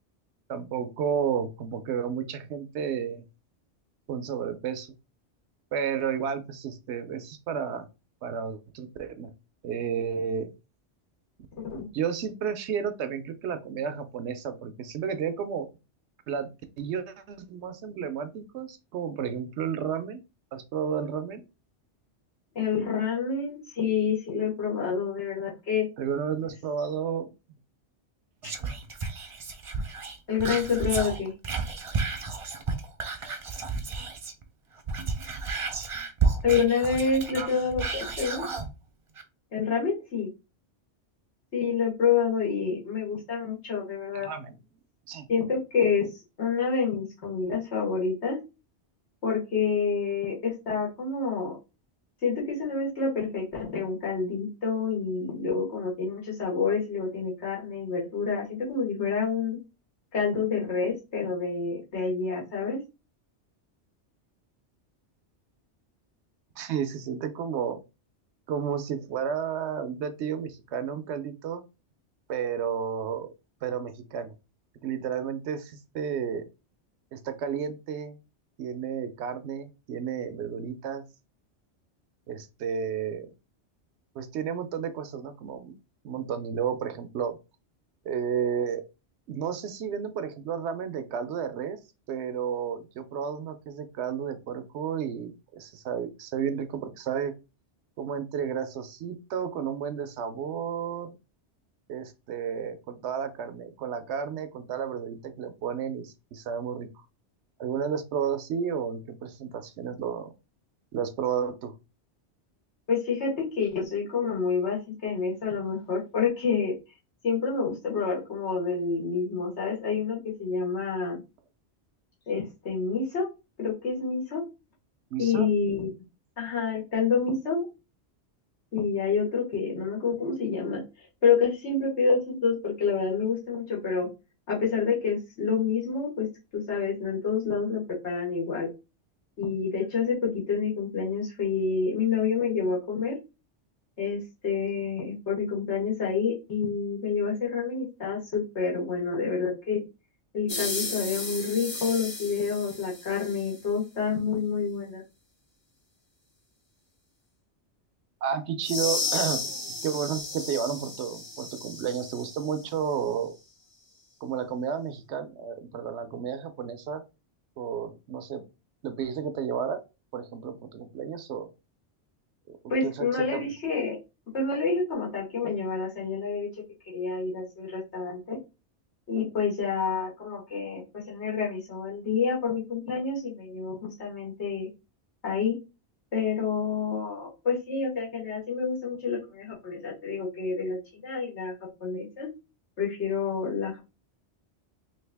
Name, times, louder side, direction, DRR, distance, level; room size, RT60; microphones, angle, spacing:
voice 1, 0.5-3.2 4.1-4.9 5.7-7.9 8.2-9.3 9.6-10.5 11.9-15.7 16.3-16.5 16.8-20.2 20.5-21.4 26.0-27.3 28.4-28.9 37.2-37.6 44.1-44.6 45.1-45.3 66.6-67.8 68.5-71.6 72.3-73.3 73.6-74.3 74.8-76.5 77.1-78.2 78.6-81.0 82.3-83.3 84.2-85.7 86.0-87.4 88.0-88.8 89.3-91.8 92.1-97.3 98.0-101.2 101.9-106.9 107.6-110.3 110.9-111.7 125.1-125.5 158.2-159.5 159.8-163.3 164.2-167.0 167.6-168.4 168.8-169.8 170.1-171.5 172.8-173.5, right 7 dB, 75° right, 10 dB, 0.9 m, -32 dB
voice 2, 11.6-11.9 22.6-25.9 28.4-28.5 30.3-31.3 36.4-37.8 38.2-38.5 39.5-40.3 41.5-44.3 45.3-46.1 46.4-48.4 49.2-51.6 52.2-59.6 60.1-62.8 112.9-116.8 117.2-121.2 122.3-123.3 123.6-124.4 125.2-125.9 126.4-127.7 128.7-130.8 131.2-134.1 134.5-136.3 136.5-138.7 139.4-143.2 144.0-149.8 150.3-155.0 172.7-174.0 174.3-176.5 176.9-178.4 179.1-184.7 185.2-185.6 186.1-191.5 191.8-192.3 192.8-193.8, left 5 dB, 75° left, -3 dB, 1.6 m, -28 dB
Whispering, 28.4-34.4 34.8-38.7 39.2-39.3, right 4 dB, 45° right, 0.4 m, -32 dB
sound 1, 150.5-153.5 158.6-162.7, left 3 dB, 30° left, 0.7 m, -34 dB
3.3 x 2.6 x 3.3 m, 0.28 s
omnidirectional pair, 1.2 m